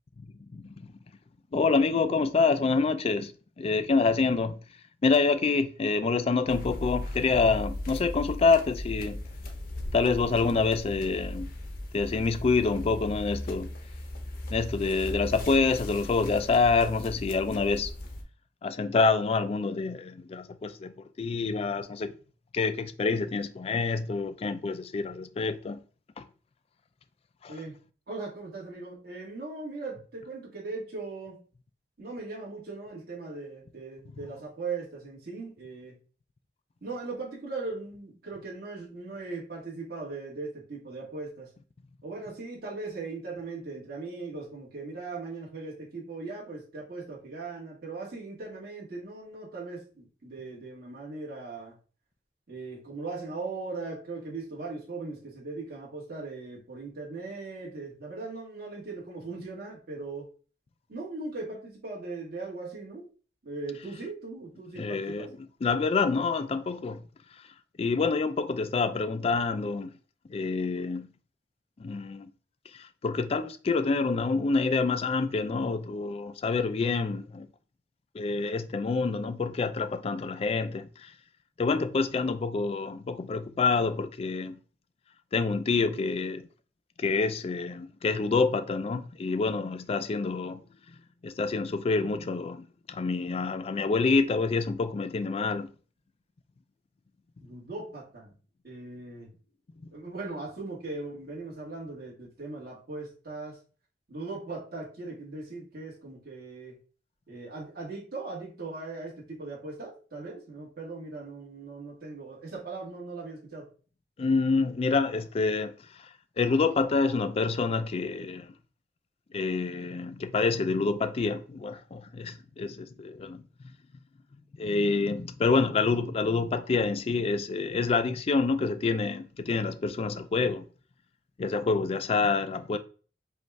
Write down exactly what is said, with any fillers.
Hola amigo, ¿cómo estás? Buenas noches. Eh, ¿qué andas haciendo? Mira, yo aquí eh, molestándote un poco, quería, no sé, consultarte si tal vez vos alguna vez eh, te has inmiscuido un poco, ¿no? En esto, en esto de, de las apuestas, de los juegos de azar, no sé si alguna vez has entrado, ¿no? Al mundo de, de las apuestas deportivas, no sé qué, qué experiencia tienes con esto, qué me puedes decir al respecto. Eh, hola, ¿cómo estás, amigo? Eh, no, mira, te cuento que de hecho no me llama mucho, ¿no? El tema de, de- de las apuestas en sí. Eh, no, en lo particular mm, creo que no, es- no he participado de, de este tipo de apuestas. O bueno, sí, tal vez eh, internamente entre amigos, como que mira, mañana juega este equipo, ya pues te apuesto a que gana, pero así internamente, no, no tal vez de, de una manera eh, como lo hacen ahora. Creo que he visto varios jóvenes que se dedican a apostar eh, por internet. Eh, la verdad no, no le entiendo cómo funciona, pero no, nunca he participado de, de algo así, ¿no? Eh, ¿tú sí? ¿Tú, tú sí Eh, participas? la verdad, no, tampoco. Y bueno, yo un poco te estaba preguntando, eh, mm, porque tal vez quiero tener una, un- una idea más amplia, ¿no? O saber bien eh, este mundo, ¿no? ¿Por qué atrapa tanto a la gente? Te cuento pues que ando un poco, un poco preocupado porque tengo un tío que, que es, eh, que es ludópata, ¿no? Y bueno, está haciendo, está haciendo sufrir mucho a mi, a, a mi abuelita, pues, y eso un poco me tiene mal. Ludópata. Eh, bueno, asumo que venimos hablando de- del tema de las apuestas. Ludópata quiere decir que es como que eh, ad- adicto, adicto a, a este tipo de apuestas, tal vez. No, perdón, mira, no, no, no tengo, esa palabra no, no la había escuchado. Mm, mira, este, el ludópata es una persona que, eh, que padece de ludopatía. Bueno, es, es, este, bueno, eh, pero bueno, la, ludo- la ludopatía en sí es, eh, es la adicción, ¿no? que se tiene, que tienen las personas al juego, ya sea juegos de azar, apuestas.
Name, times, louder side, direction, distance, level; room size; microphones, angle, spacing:
voice 1, 0.2-0.9 1.5-3.3 3.6-4.6 5.0-9.2 9.9-11.5 11.9-13.7 14.5-17.9 18.6-22.1 22.5-25.8 26.2-26.3 27.4-27.6 64.8-65.3 65.6-67.0 67.8-69.9 70.3-71.1 71.8-72.3 72.7-77.5 78.1-81.1 81.6-84.6 85.3-86.4 87.0-90.6 90.9-91.0 91.2-95.7 114.2-118.5 119.3-123.4 124.6-130.7 131.4-132.8, left 4 dB, 35° left, 0.3 m, -27 dB
sound 1, 6.5-18.2, left 1 dB, 55° left, 0.7 m, -37 dB
voice 2, 28.1-31.4 32.0-36.0 36.8-41.5 42.0-51.8 52.5-60.3 60.9-63.1 63.4-65.3 97.4-98.3 98.6-99.3 99.9-103.6 104.1-106.8 107.3-113.7, right 3 dB, 60° right, 1.7 m, -39 dB
5.2 x 2.4 x 3.2 m
head